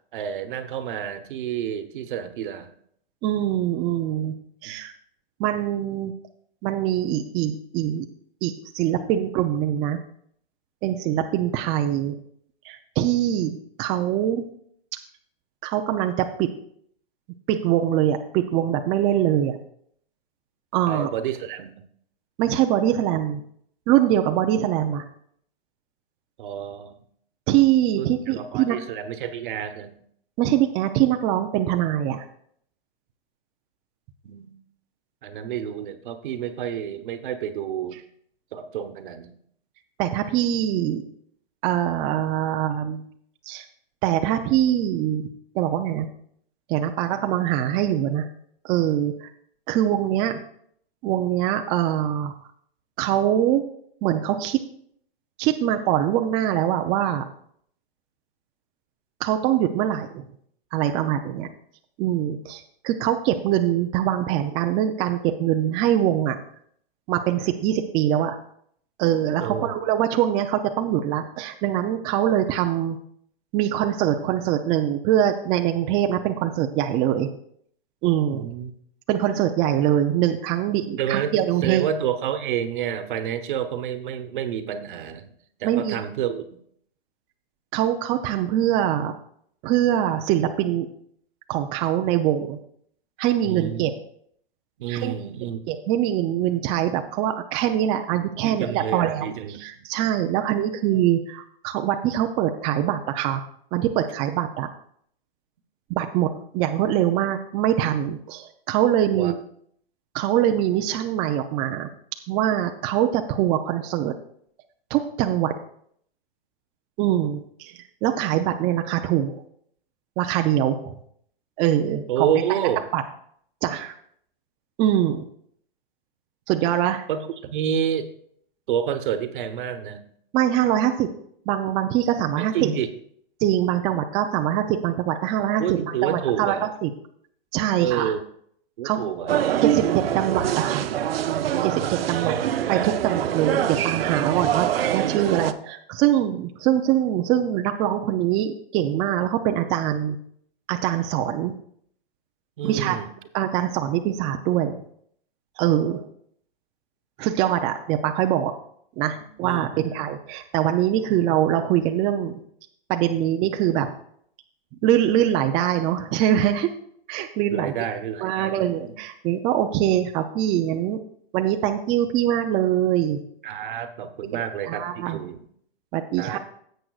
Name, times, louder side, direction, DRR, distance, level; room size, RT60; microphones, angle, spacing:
voice 1, 0.1-2.7 4.6-4.8 20.9-21.8 26.4-27.0 27.9-30.0 34.2-34.6 35.2-38.0 38.5-39.4 69.4-69.7 78.3-78.7 81.0-81.3 81.6-85.3 85.6-86.5 93.4-93.9 94.8-95.7 98.4-99.9 109.1-109.3 122.1-122.8 127.1-128.1 128.7-130.0 132.4-132.9 135.6-136.7 137.8-138.2 138.8-139.4 142.2-142.6 152.6-153.1 159.2-159.9 161.1-161.2 167.5-169.0 173.4-175.5 176.2-176.4, right 9 dB, 55° right, 9 dB, 1.1 m, -29 dB
voice 2, 3.2-4.3 4.6-4.9 5.4-6.1 6.6-8.0 8.4-10.0 10.8-12.2 12.7-14.4 15.6-16.5 17.5-19.6 20.7-21.1 22.4-23.4 23.9-25.0 27.5-28.8 30.4-32.2 40.0-41.0 41.6-43.0 43.5-43.6 44.0-45.3 45.6-46.1 46.7-48.2 48.6-49.3 49.7-50.4 51.0-52.3 53.0-53.6 54.0-54.6 55.4-57.2 59.2-60.2 60.7-61.5 62.0-66.4 67.1-68.4 69.0-73.0 73.5-77.3 78.0-78.5 79.1-81.9 85.6-86.0 87.7-89.1 89.6-90.9 91.5-92.6 93.2-93.9 94.9-95.1 95.7-99.3 99.6-103.4 103.7-104.7 105.9-106.3 106.5-109.4 110.1-111.9 112.3-114.1 114.9-115.6 117.0-117.7 118.0-119.4 120.2-120.9 121.6-122.6 122.9-123.0 123.6-123.9 124.8-125.2 126.5-127.1 130.3-131.1 131.5-132.7 133.4-136.9 137.5-138.1 138.8-139.0 139.6-140.9 141.6-142.3 142.7-144.7 144.9-150.2 150.7-151.5 152.6-153.0 153.3-154.8 155.6-156.0 157.2-158.5 159.0-162.3 162.9-163.9 164.8-166.7 167.1-167.7 168.2-171.0 171.3-173.2 174.3-174.4 174.7-175.2 175.9-176.4, right 11 dB, 20° right, 5 dB, 0.3 m, -23 dB
sound 1, 139.3-145.5, right 11 dB, 75° right, 0.6 m, -24 dB
16.5 x 7.7 x 2.4 m, 0.66 s
hypercardioid pair, 135°, 29 cm